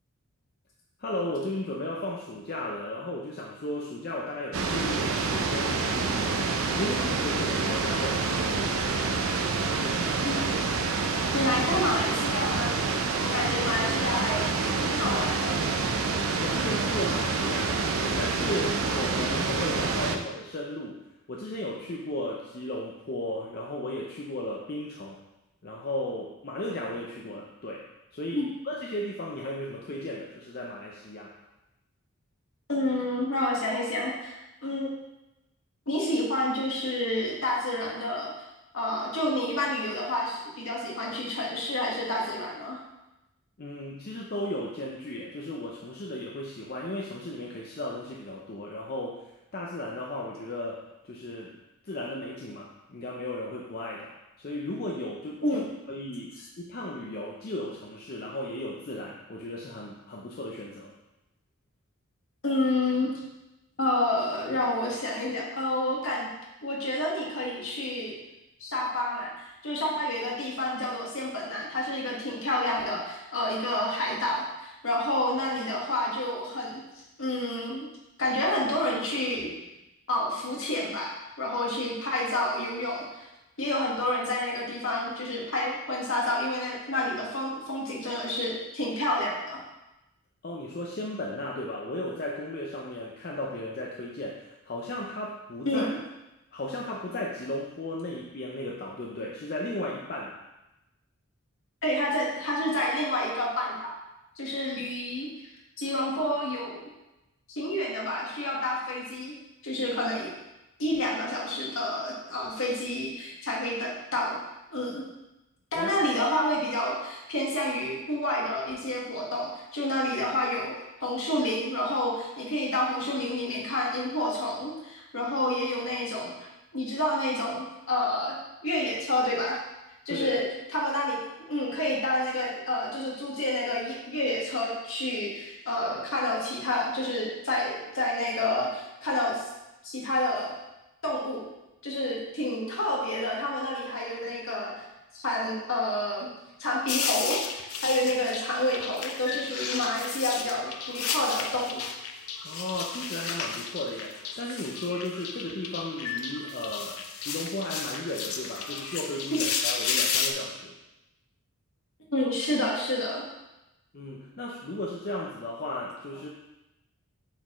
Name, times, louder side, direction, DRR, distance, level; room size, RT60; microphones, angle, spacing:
voice 1, 1.0-8.9 16.4-21.0 21.3-25.2 25.6-27.8 28.1-31.3 43.6-51.6 51.8-54.1 54.4-55.6 55.9-56.3 56.6-60.9 90.4-95.9 96.5-100.3 115.7-115.9 130.1-130.3 152.4-156.9 157.2-160.7 163.9-166.3, left 1 dB, 45° left, -2 dB, 0.6 m, -35 dB
sound 1, 4.5-20.2, right 4 dB, 80° right, 0.6 m, -27 dB
voice 2, 11.3-12.7 13.2-14.5 14.8-15.6 28.3-28.5 32.7-34.9 35.9-38.3 38.7-42.8 55.4-55.6 62.4-63.1 63.8-66.3 66.6-68.1 68.6-76.8 77.2-77.9 78.2-79.5 80.1-81.1 81.4-83.3 83.6-89.6 95.6-96.0 101.8-103.7 104.4-105.3 105.8-106.9 107.5-109.3 109.6-110.3 110.8-114.4 114.7-115.0 115.7-120.7 121.0-126.5 126.7-128.4 128.6-129.6 130.0-131.2 131.5-139.5 139.8-140.5 141.0-141.5 141.8-144.7 145.1-146.3 146.6-151.8 162.1-163.2, left 1 dB, 70° left, -3 dB, 1.6 m, -29 dB
sound 2, 146.9-160.3, left 6 dB, 85° left, 0.6 m, -33 dB
7.6 x 4.4 x 3.1 m, 0.95 s
head